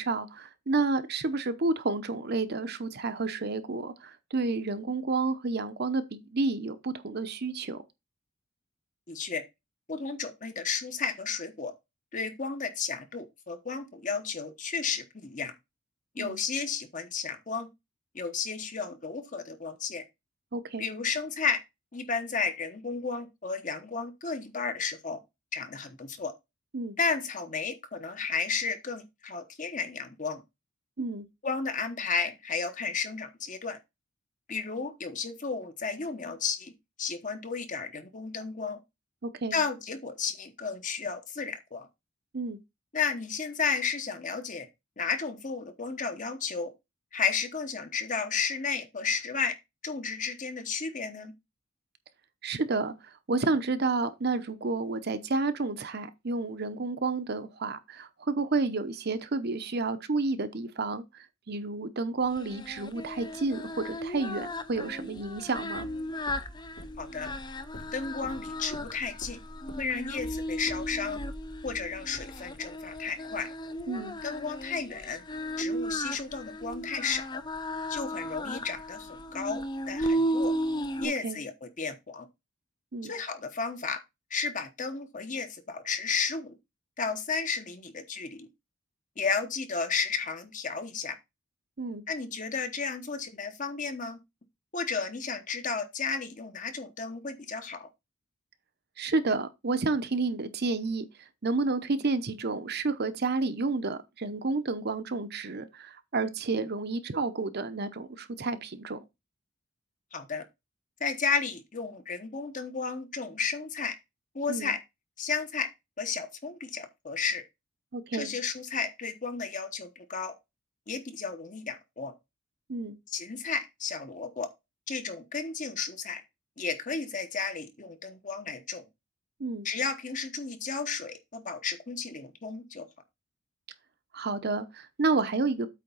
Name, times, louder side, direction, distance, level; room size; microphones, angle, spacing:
voice 1, 0.0-7.8 16.2-16.4 20.5-20.9 26.7-27.0 31.0-31.3 39.2-39.6 42.3-42.6 52.4-65.9 73.9-74.1 81.2-81.4 82.9-83.1 91.8-92.0 99.0-101.1 101.4-109.0 114.5-114.7 117.9-118.3 122.7-123.0 129.4-129.7 134.1-135.7, right 3 dB, 50° right, 0.8 m, -30 dB
voice 2, 9.1-9.4 9.9-11.7 12.1-15.5 16.1-17.7 18.1-20.0 20.8-21.6 21.9-25.2 25.5-26.3 27.0-30.4 31.4-33.8 34.5-36.7 37.0-38.8 39.5-41.9 42.9-44.7 45.0-46.7 47.1-49.5 49.8-51.3 67.0-67.3 67.9-69.4 69.8-71.2 71.6-73.5 74.2-75.2 75.6-77.4 77.9-80.5 81.0-82.3 83.0-84.0 84.3-86.6 87.0-88.5 89.2-91.2 92.1-94.2 94.7-97.9 101.9-102.0 110.1-110.4 111.0-114.0 114.3-114.8 115.2-115.7 116.0-117.4 118.1-120.4 120.9-122.1 123.1-124.5 124.9-126.2 126.6-128.9 129.6-132.8, left 5 dB, 40° left, 1.1 m, -33 dB
Singing, 62.3-81.1, equal, 20° left, 0.6 m, -35 dB
Walk footsteps, 65.1-73.0, equal, 80° left, 4.1 m, -46 dB
8.4 x 3.5 x 5.5 m
head